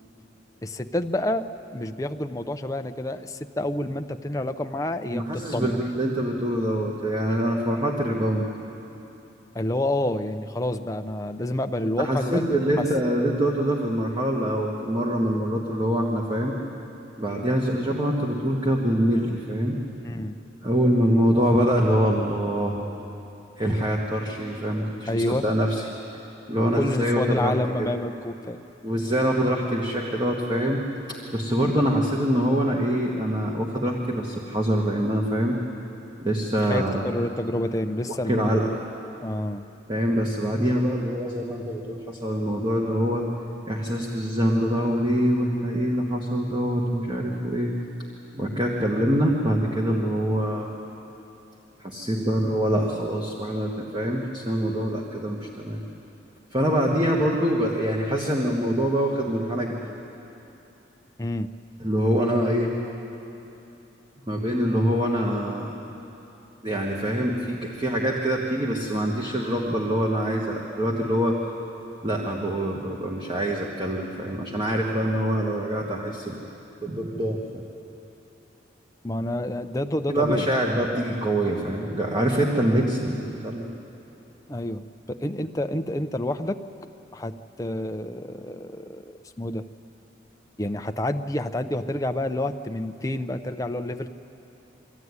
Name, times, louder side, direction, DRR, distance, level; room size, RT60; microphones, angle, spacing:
voice 1, 0.6-1.5 1.7-5.8 9.5-12.4 12.8-12.9 20.0-20.4 25.1-25.4 26.6-28.6 36.7-38.7 39.2-39.6 61.2-61.5 79.0-80.5 84.5-86.6 87.1-89.6 90.6-94.1, left 1 dB, 15° left, 7 dB, 0.6 m, -28 dB
voice 2, 5.1-8.5 12.0-16.6 17.2-19.8 20.6-22.8 23.6-25.8 26.5-27.5 27.8-27.9 28.8-30.8 31.1-35.6 36.2-37.1 38.1-38.8 39.9-43.2 43.7-47.7 48.3-50.7 51.8-55.8 56.5-59.9 61.8-62.7 64.3-65.7 66.6-71.4 72.0-76.3 76.8-77.6 80.1-83.6, equal, 25° right, -1 dB, 1.5 m, -24 dB
24.5 x 14.5 x 9.6 m, 3.0 s
head